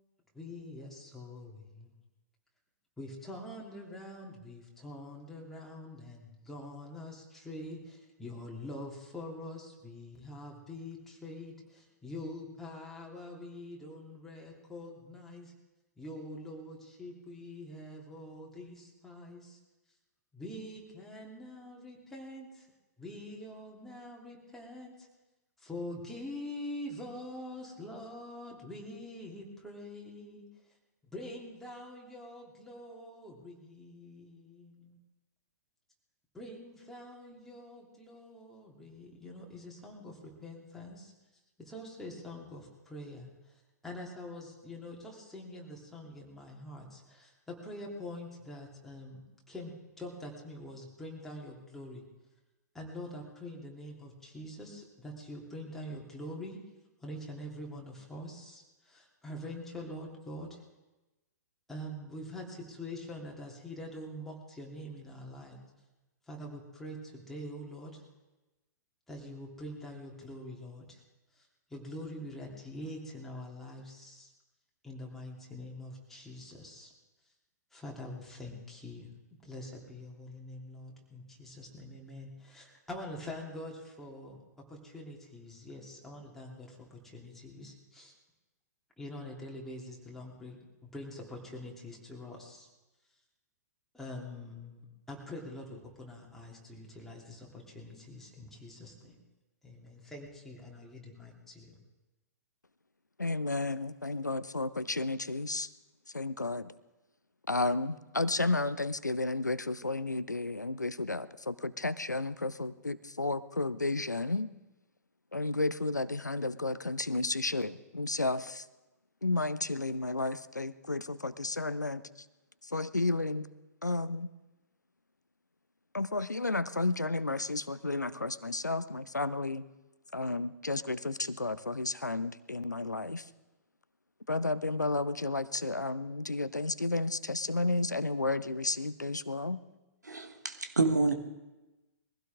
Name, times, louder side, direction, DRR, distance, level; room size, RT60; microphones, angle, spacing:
voice 1, 0.3-1.9 3.0-15.5 16.0-19.6 20.3-22.7 23.0-25.1 25.6-30.4 31.1-35.0 36.3-41.1 41.6-49.2 49.5-52.0 52.7-56.6 57.0-60.6 61.7-65.6 66.3-68.0 69.1-71.0 71.3-74.3 74.8-76.9 77.7-79.1 79.4-84.4 84.7-88.1 89.0-92.7 93.9-99.2 99.6-101.8, left 1 dB, 5° left, -3 dB, 3.1 m, -45 dB
voice 2, 103.2-105.7 106.1-106.7 107.5-114.5 115.3-118.7 119.2-122.0 122.6-123.5 123.8-124.3 125.9-129.6 130.1-133.3 134.3-139.6, left 2 dB, 85° left, 16 dB, 0.6 m, -32 dB
voice 3, 140.0-141.1, right 3 dB, 75° right, 6 dB, 1.5 m, -28 dB
22.0 x 16.0 x 3.7 m, 1.1 s
figure-of-eight pair, 110°, 9 cm